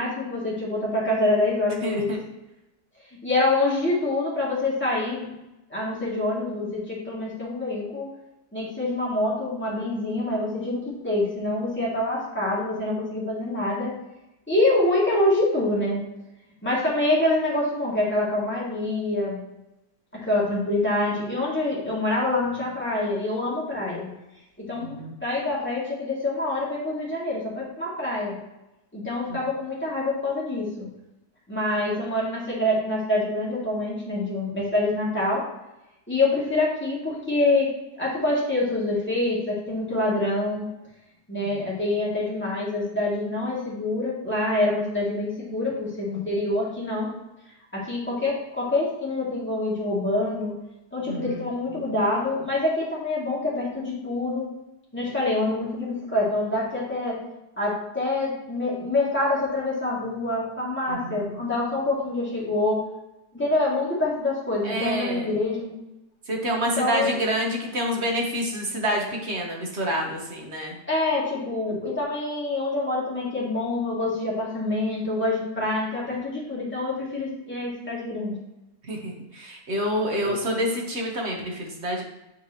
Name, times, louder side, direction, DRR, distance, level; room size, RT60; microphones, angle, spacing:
voice 1, 0.0-2.1 3.2-5.3 5.7-8.1 8.5-13.9 14.5-16.0 16.6-19.4 20.1-24.1 24.6-28.3 28.9-30.9 31.5-35.5 36.1-37.7 38.0-40.7 41.3-47.1 47.7-50.5 50.9-54.5 54.9-57.2 57.6-62.8 63.3-65.7 66.8-67.2 70.9-78.3 80.2-80.4, left 2 dB, 5° left, -7 dB, 2.4 m, -26 dB
voice 2, 1.8-2.2 24.8-25.1 29.3-29.4 41.4-41.5 51.1-51.5 60.9-61.4 64.6-65.3 66.3-70.8 71.7-71.8 78.9-82.0, equal, 45° right, 0 dB, 1.4 m, -28 dB
9.3 x 4.6 x 3.0 m, 0.94 s
omnidirectional pair, 1.7 m